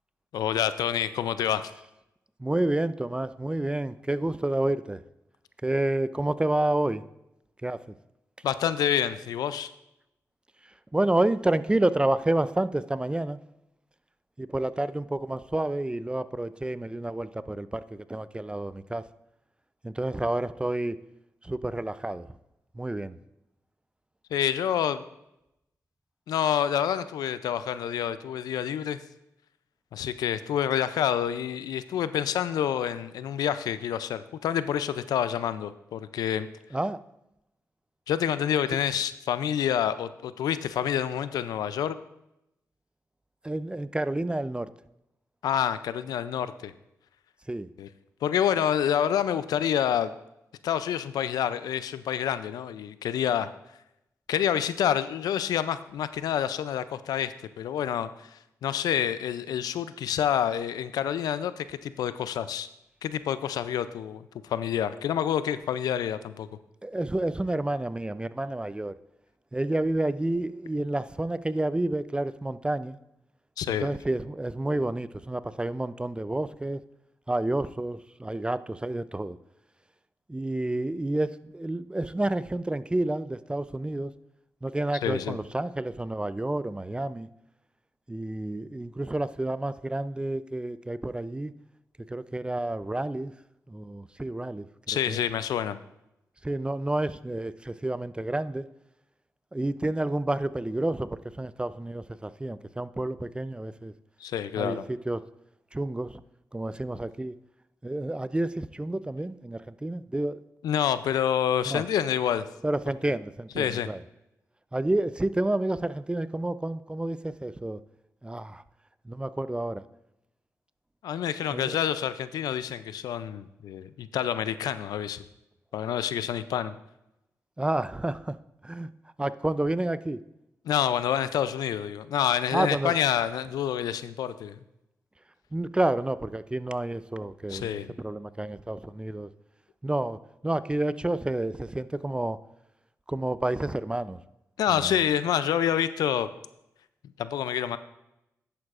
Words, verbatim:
Hola Tony, ¿cómo te va? Muy bien, Tomás, muy bien. Qué gusto de oírte. ¿Qué, cómo te va hoy? ¿Qué haces? Bastante bien, ¿y vos? Bueno, hoy tranquilo, trabajé bastante esta mañana y por la tarde un poco más suave y luego aproveché y me di una vuelta por el parque que tengo aquí al lado de mi casa. Entonces ahora estoy súper relajado. Muy bien. Sí, yo no, la verdad no estuve trabajando el día de hoy, tuve día libre, así que estuve relajado y, y estuve pensando en, en un viaje que quiero hacer. Justamente por eso te estaba llamando, porque Ah, ya tengo entendido que tenés familia o, o tuviste familia en un momento en Nueva York. en, en Carolina del Norte. Ah, Carolina del Norte. Sí, Porque bueno, la verdad me gustaría, Estados Unidos es un país largo, es un país grande, ¿no? Y quería Quería visitar, yo decía más, más que nada la zona de la costa este, pero bueno, no sé, el, el sur quizá, eh, en Carolina del Norte, ¿qué tipo de cosas, qué tipo de cosas vio tu, tu familiar? Que no me acuerdo qué familiar era tampoco. es, es una hermana mía, mi hermana mayor. Ella vive allí y en la zona que ella vive, claro, es montaña. Sí, Entonces sí, es, es muy bonito, es una pasada, hay un montón de bosques, hay osos, hay gatos, hay de todo. Y, y es, el- es una región tranquila de Estados Unidos, no tiene nada que sí, ver con sí. Los Ángeles o Nueva York o Miami. Y incluso la ciudad más grande que, que hay por allí, que creo que era Raleigh, o sí, Raleigh, creo Sí, que es. sí, me suena. Sí, no, no es eh, excesivamente grande y tiene algún barrio peligroso, porque eso en Estados Unidos es así, aunque sea un pueblo pequeño, a veces Sí, hay claro. sitios chungos, como decimos aquí. Eh, ¿allí decís chungo también, en Argentina? Digo, No, pero se no, entiende igual. pero se entiende, se Sí, entiende, sí. claro. Allí eh, sí tengo amigos argentinos y ¿cómo, cómo, cómo dices eso? Ah, no me acuerdo ahora. A mí me dijeron que allá Eh, los argentinos dicen que son eh, italoamericanos a veces, para no decir que son hispanos. ah, ah, cuando vienen aquí. No, cuando van a Estados Unidos, digo. No, en, Ah, en cuando... España no- dudo que les importe. Mm, claro, no, porque aquí no hay eso, que ese Sí, problema que hay en Estados Unidos. No, no, aquí de hecho se, se siente como, como países hermanos. no, sí, Ah, es más, yo había visto, tampoco me quiero más.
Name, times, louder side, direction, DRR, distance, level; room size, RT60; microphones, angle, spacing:
voice 1, 0.3-1.7 8.4-9.7 24.3-25.0 26.3-29.0 29.9-36.5 38.1-42.0 45.4-46.7 47.8-47.9 48.2-50.1 50.6-53.5 54.3-62.7 63.0-66.5 73.6-73.9 85.0-85.4 94.9-95.8 104.2-104.8 110.6-112.5 113.6-113.9 121.0-125.2 125.7-126.7 130.7-134.6 137.5-137.9 144.6-146.3 147.2-147.8, left 9 dB, 85° left, 14 dB, 0.4 m, -28 dB
voice 2, 2.4-5.0 5.6-7.0 7.6-8.0 10.9-13.4 14.4-19.0 19.8-21.0 21.4-22.3 22.8-23.1 36.7-37.0 43.4-44.7 47.5-47.7 66.8-68.9 69.5-73.0 73.7-76.8 77.3-79.4 80.3-84.1 84.6-87.3 88.1-91.5 92.1-93.3 93.7-94.7 95.1-95.2 96.4-98.7 99.5-103.9 104.6-105.2 105.7-106.2 106.5-107.3 107.8-110.4 111.7-111.8 112.6-114.0 114.7-117.8 118.2-118.6 119.1-119.8 121.5-121.8 127.6-128.4 128.6-128.9 129.2-130.2 132.5-132.9 135.5-139.3 139.8-140.2 140.4-142.4 143.1-144.2 144.7-144.9, right 1 dB, 15° right, 15 dB, 0.4 m, -29 dB
10.5 x 8.7 x 2.5 m, 0.87 s
supercardioid pair, 50°, 6 cm